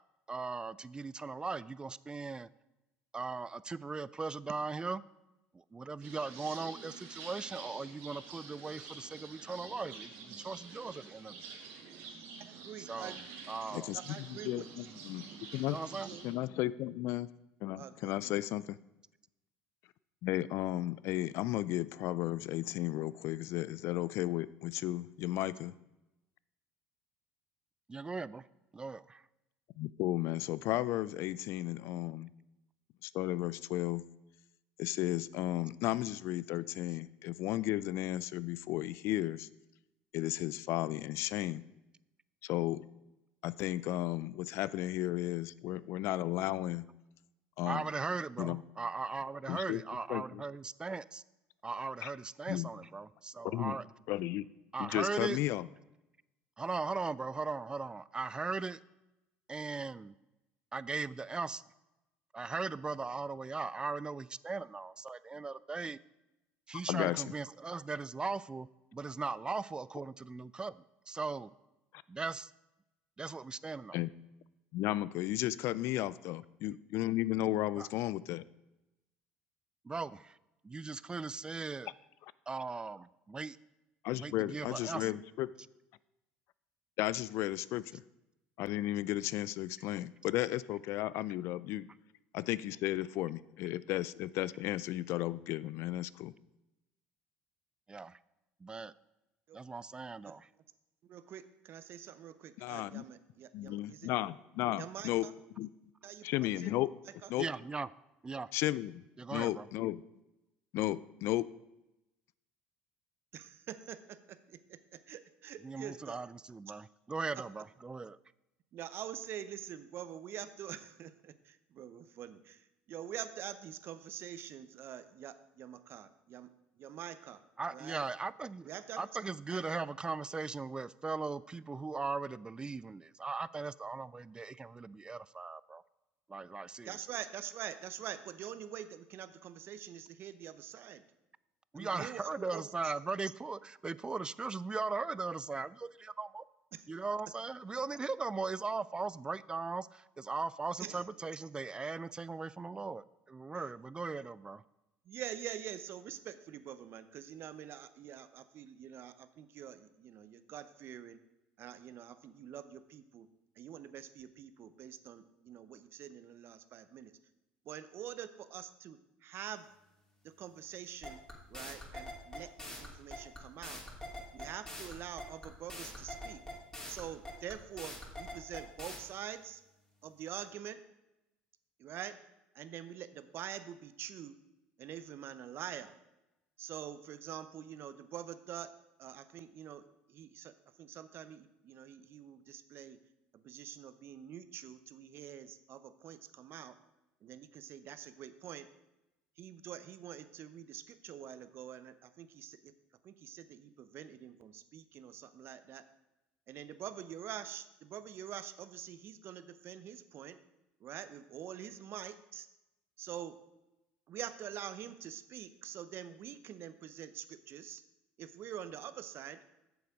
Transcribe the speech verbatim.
uh, to get eternal life. You're going to spend uh, a temporary pleasure down here, whatever you got going on with that situation, or are you going to put it away for the sake of eternal life? The choice is yours at the end of it. I agree. So, I, um, I agree with you. Can I, can I say something, man? Can I, can I say something? Hey, um, hey, I'm gonna get Proverbs eighteen real quick. Is that is that okay with, with you, your Micah? Yeah, go ahead, bro. Go ahead. Cool, man. So Proverbs eighteen and um, start at verse twelve. It says, um, no, I'm gonna just read thirteen. If one gives an answer before he hears, it is his folly and shame. So I think um, what's happening here is we're we're not allowing. Um, I already heard it, bro. You know, I, I already heard it. I already heard his stance. I already heard his stance on it, bro. So, all right. Brother, you, you just cut it. me off. Hold on, hold on, bro. Hold on, hold on. I heard it, and I gave the answer. I heard the brother all the way out. I already know what he's standing on. So at the end of the day, he's trying to convince you. us that it's lawful, but it's not lawful according to the new covenant. So that's that's what we're standing on. Hey. Yamaka, you just cut me off though. You you don't even know where I was going with that. Bro, you just clearly said um wait. I just wait read to give I just read the scripture. Yeah, I just read a scripture. I didn't even get a chance to explain. But that, that's okay. I, I mute up. You I think you said it for me. If that's if that's the answer you thought I was giving, man, that's cool. Yeah. But that's what I'm saying though. Real quick, can I say something real quick? Nah, uh, Yama, y- Yama, is it, nah, nah, Yamaika? no. Shimmy, nope, nope. Yeah, yeah, yeah. Shimmy, yeah, go no, ahead, no, no, nope. You can move to the audience too, bro. Go ahead, though, bro. Go ahead. Now, I would say, listen, brother, we have to, brother, funny. Yo, we have to have these conversations, uh, y- Yamaka, Yam. Yamaika, I, right? Yeah, I think I think it's good to have a conversation with fellow people who already believe in this. I, I think that's the only way that it can really be edified, bro. Like, like, seriously. That's right, that's right, that's right. But the only way that we can have the conversation is to hear the other side. We already heard the other side, bro. They pull, they pull the scriptures. We already heard the other side. We don't need to hear no more. You know what I'm saying? We don't need to hear no more. It's all false breakdowns. It's all false interpretations. They add and take away from the Lord. Word. But go ahead, though, bro. Yeah, yeah, yeah. So respectfully, brother, man, because you know, what I mean, I, yeah, I feel, you know, I think you're, you know, you're God fearing, uh, you know, I think you love your people and you want the best for your people based on, you know, what you've said in the last five minutes. But in order for us to have the conversation, right, and let the information come out, we have to allow other brothers to speak. So therefore, we present both sides of the argument, right, and then we let the Bible be true and every man a liar. So, for example, you know, the brother Dut, uh, I think, you know, he, I think sometimes he, you know, he, he will display a position of being neutral till he hears other points come out, and then he can say that's a great point. He he wanted to read the scripture a while ago, and I think he said, I think he said that you prevented him from speaking or something like that. And then the brother Yerash, the brother Yerash, obviously he's gonna defend his point, right, with all his might. So we have to allow him to speak, so then we can then present scriptures if we're on the other side,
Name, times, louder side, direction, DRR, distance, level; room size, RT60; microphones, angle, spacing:
voice 1, 0.3-2.5 3.1-5.0 5.5-11.4 12.8-13.9 15.6-16.1 27.9-28.4 28.7-29.2 47.7-51.2 51.6-53.8 54.7-55.4 56.6-58.8 59.5-60.1 60.7-61.6 62.3-66.0 66.7-71.5 72.1-72.5 73.2-74.0 77.8-77.9 79.8-80.4 80.6-81.9 82.5-83.6 84.1-85.1 97.9-98.2 98.6-98.9 99.5-100.5 107.4-107.9 108.2-108.5 109.2-109.7 115.6-118.2 127.6-128.7 129.0-135.8 136.3-137.1 141.7-146.5 146.9-154.6, right 4 dB, 20° right, 19 dB, 0.3 m, -39 dB
sound 1, 6.0-16.3, right 5 dB, 70° right, 1.7 m, -49 dB
voice 2, 12.6-13.1 13.7-13.8 14.1-14.5 16.1-16.2 17.8-18.1 101.1-101.4 101.7-104.1 104.8-105.1 106.0-106.2 113.3-114.0 115.1-116.2 118.7-121.3 121.8-122.4 122.9-126.5 126.8-127.4 127.7-128.0 128.7-129.0 136.9-141.0 141.8-142.2 142.5-142.6 150.8-150.9 155.1-161.2 161.6-163.3 163.6-167.1 167.7-169.0 169.2-169.6 170.4-171.2 171.5-172.5 172.8-173.8 174.3-176.4 176.9-179.6 180.0-180.8 181.8-182.1 182.6-184.3 184.8-185.9 186.6-188.7 189.0-189.8 190.2-190.5 190.8-193.0 193.5-196.7 197.2-198.7 199.4-202.6 203.1-205.8 206.5-210.4 210.8-212.4 213.0-213.3 214.1-217.8 218.2-219.4, right 10 dB, 55° right, 13 dB, 0.7 m, -45 dB
voice 3, 13.7-15.8 16.2-17.3 17.6-18.8 20.2-25.7 29.8-32.3 33.0-34.0 34.8-39.5 40.1-41.6 42.4-42.8 43.4-46.9 47.6-47.9 48.4-48.6 49.5-49.8 50.1-50.4 52.0-52.1 52.5-52.7 53.4-53.8 54.1-54.5 54.8-55.7 66.9-67.2 73.9-74.1 74.7-78.4 84.0-85.5 87.0-88.0 88.6-91.9 92.3-96.3 102.6-103.1 103.5-105.3 105.6-105.7 106.2-106.9 107.3-107.5 108.5-109.0 109.3-110.0 110.7-111.5, left 15 dB, 65° left, 19 dB, 0.3 m, -34 dB
sound 2, 171.0-179.0, left 1 dB, 15° left, 2.8 m, -44 dB
7.9 x 7.0 x 5.2 m, 0.96 s
supercardioid pair, 80°, 5 cm